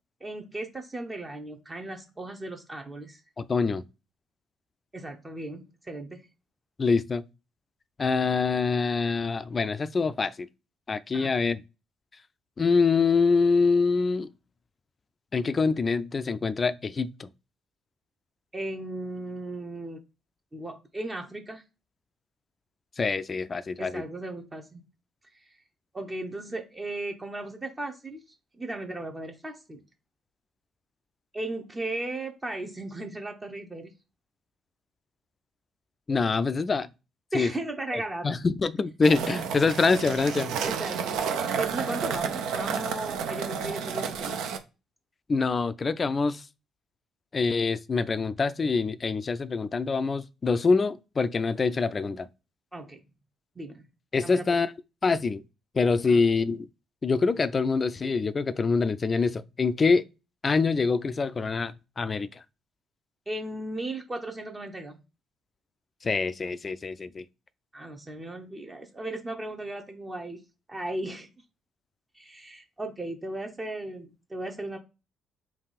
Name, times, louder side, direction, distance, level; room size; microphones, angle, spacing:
voice 1, 0.2-3.2 4.9-6.3 11.1-11.3 18.5-20.0 20.5-21.6 23.8-24.8 25.9-28.2 28.6-29.8 31.3-33.9 37.3-38.3 40.6-44.5 52.7-53.0 53.6-53.9 54.2-54.6 56.1-56.2 63.3-65.0 67.7-70.4 70.7-71.3 72.1-74.8, right 2 dB, 25° right, 0.8 m, -36 dB
voice 2, 3.4-3.9 6.8-7.2 8.0-10.5 10.9-11.6 12.6-14.3 15.3-17.3 23.0-24.0 36.1-36.9 37.3-37.5 37.9-40.5 45.3-46.4 47.3-52.3 54.1-54.7 55.0-55.4 55.7-56.7 57.0-60.0 60.4-62.4 66.0-67.2, left 4 dB, 35° left, 0.4 m, -25 dB
sound 1, 39.0-44.6, right 6 dB, 65° right, 0.5 m, -31 dB
3.5 x 2.4 x 4.0 m
hypercardioid pair, 45°, 0 cm